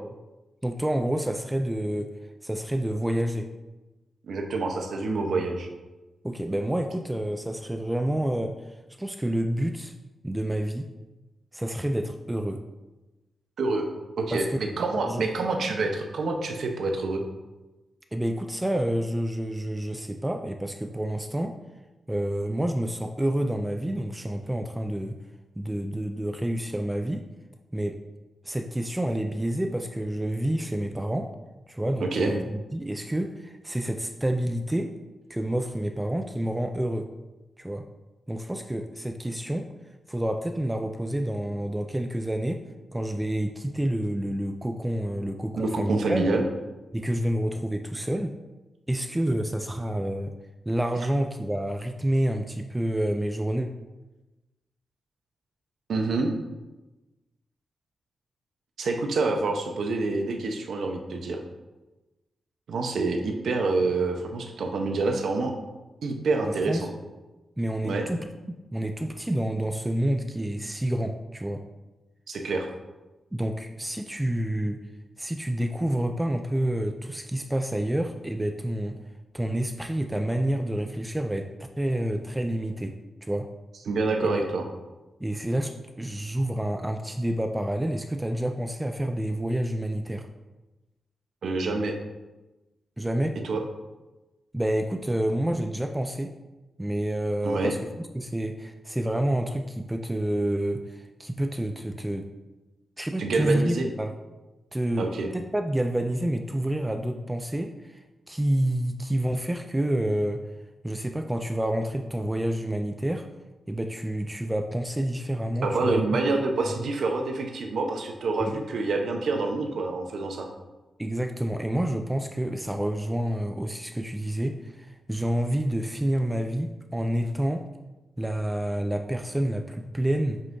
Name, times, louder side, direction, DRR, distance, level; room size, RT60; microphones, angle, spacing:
voice 1, 0.6-2.1 2.4-3.5 6.2-8.5 9.0-9.9 10.2-10.9 11.5-12.6 14.3-14.6 15.0-15.2 18.1-21.6 22.1-25.2 25.6-27.3 27.7-28.0 28.4-31.3 31.7-34.9 35.3-37.1 37.6-37.8 38.3-39.7 40.1-42.6 42.9-46.3 46.9-48.4 48.9-50.3 50.7-53.7 66.4-66.8 67.6-71.6 73.3-74.8 75.2-79.0 79.3-83.5 84.2-84.4 85.2-90.3 93.0-93.4 94.5-96.4 96.8-97.8 98.1-102.3 103.0-104.1 104.7-105.1 105.3-108.0 108.3-110.4 110.8-113.3 113.7-116.2 116.6-116.9 118.4-118.6 121.0-127.7 128.2-130.4, right 1 dB, 10° right, 6 dB, 0.3 m, -28 dB
voice 2, 4.3-5.7 13.6-13.9 14.2-17.2 32.0-32.4 45.5-46.5 55.9-56.3 58.8-61.4 62.7-65.5 66.0-66.9 67.8-68.1 72.3-72.7 83.9-84.6 91.4-91.9 93.4-93.6 97.4-97.7 103.2-103.9 105.0-105.3 115.6-120.5, right 3 dB, 70° right, 3 dB, 0.9 m, -27 dB
8.0 x 5.5 x 2.7 m, 1.1 s
wide cardioid pair, 130°, 0 cm